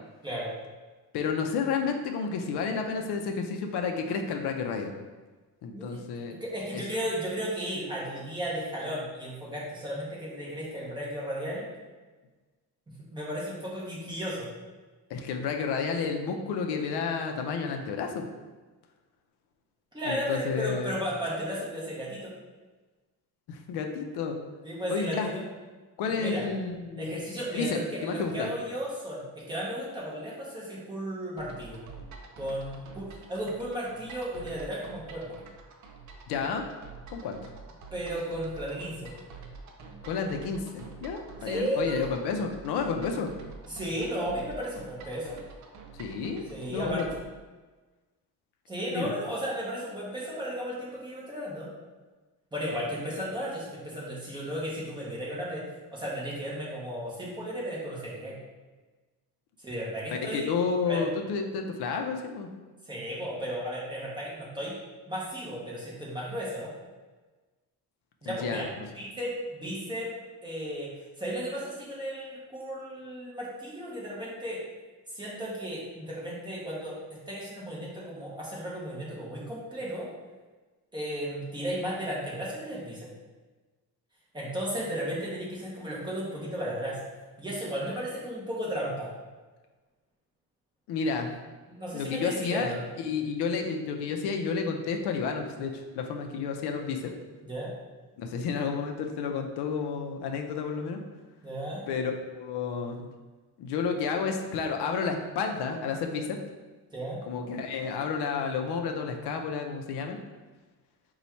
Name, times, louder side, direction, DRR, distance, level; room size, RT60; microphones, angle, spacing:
voice 1, 1.1-4.9 5.6-6.4 6.7-6.8 15.1-18.3 20.1-20.9 23.5-24.4 24.9-25.3 26.0-27.2 27.5-28.5 36.3-36.6 37.1-37.4 40.0-43.3 45.9-47.1 48.9-49.1 60.3-62.5 68.3-68.7 90.9-91.3 91.9-97.1 98.2-101.0 101.9-103.1 103.6-106.4 107.3-110.2, left 5 dB, 85° left, 4 dB, 0.5 m, -31 dB
voice 2, 6.4-11.6 13.1-14.5 19.9-22.3 24.6-25.4 26.1-26.4 27.0-31.8 32.4-35.3 37.9-39.1 41.4-42.1 43.7-45.4 46.5-47.0 48.7-51.7 52.5-55.6 55.9-58.3 59.6-60.6 60.9-61.0 62.9-64.7 65.1-66.7 68.2-68.6 68.9-70.1 70.4-70.9 71.2-74.6 75.1-77.0 77.3-80.1 80.9-83.1 84.3-87.0 87.4-89.1 91.7-92.8 97.4-97.7 101.4-101.8 106.9-107.2, equal, 10° right, -6 dB, 0.8 m, -34 dB
sound 1, 31.4-47.2, right 4 dB, 45° right, 0.5 m, -47 dB
4.1 x 2.3 x 4.3 m, 1.3 s
cardioid pair, 180°, 39 cm